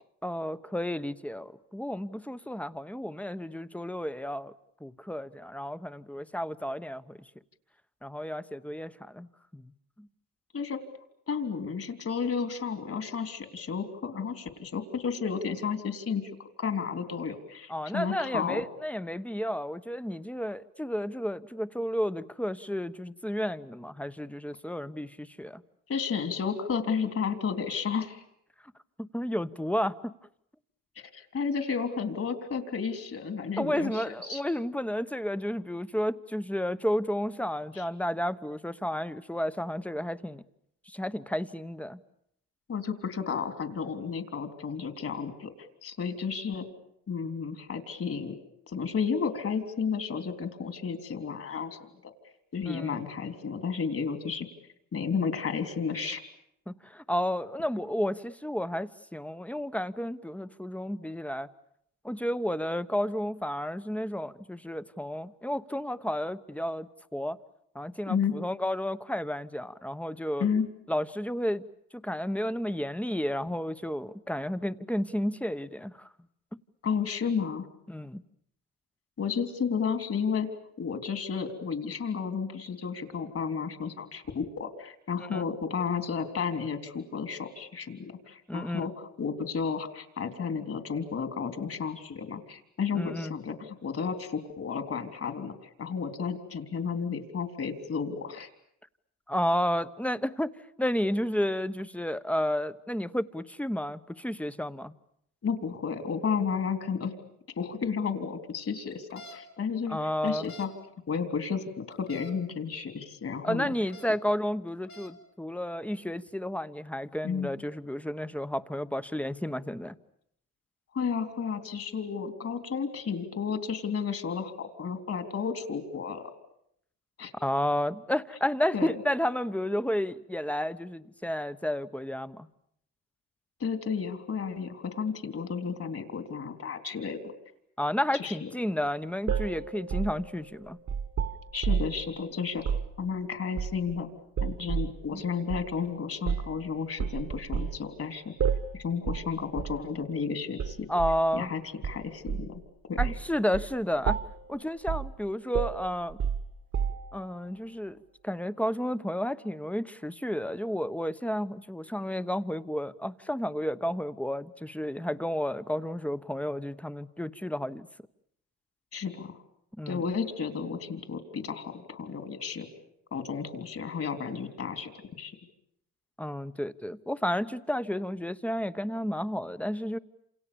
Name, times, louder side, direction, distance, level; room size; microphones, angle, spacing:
voice 1, 0.2-4.5 4.8-7.2 8.0-9.3 9.5-9.7 10.0-10.1 17.7-25.6 29.0-30.1 33.6-40.4 40.9-42.0 52.6-53.0 56.7-61.5 62.0-67.4 67.7-70.5 70.9-71.7 71.9-76.1 77.9-78.2 85.2-85.5 88.5-88.8 92.9-93.3 99.3-100.5 100.8-104.9 109.9-110.5 113.4-120.0 127.4-132.5 137.8-140.8 145.1-145.2 150.9-151.5 153.0-154.2 154.5-156.2 157.1-167.9 169.8-170.0 176.2-180.0, equal, 5° left, 1.0 m, -32 dB
voice 2, 11.3-18.6 25.9-28.2 31.0-34.4 37.7-37.8 42.7-45.5 45.8-46.7 47.1-48.4 48.7-51.9 52.5-54.5 54.9-56.2 68.1-68.4 70.4-70.7 76.8-77.7 79.2-80.5 80.8-88.9 89.2-98.5 105.4-107.1 107.6-110.0 110.2-110.7 111.1-113.7 117.2-117.5 120.9-126.3 127.2-127.3 128.7-128.9 133.6-137.3 138.1-138.5 141.5-144.1 144.4-148.3 148.7-150.9 151.3-152.6 152.9-153.1 168.9-169.3 169.9-172.7 173.1-175.4, left 6 dB, 50° left, 3.6 m, -32 dB
sound 1, 108.9-109.4 110.3-110.7 111.9-112.3 113.7-114.1 114.7-115.1, left 2 dB, 65° left, 4.1 m, -47 dB
sound 2, 139.3-142.0 142.6-142.9 143.6-144.0 144.4-145.0 145.5-145.7 146.3-146.6 147.0-147.8 148.4-148.8 149.1-149.3 149.6-149.8 150.6-151.2 151.8-152.6 153.0-153.2 153.5-153.7 154.0-154.4 154.9-155.1 155.5-157.2, right 7 dB, 55° right, 1.7 m, -30 dB
28.5 x 27.5 x 7.1 m
cardioid pair, 90°, 30 cm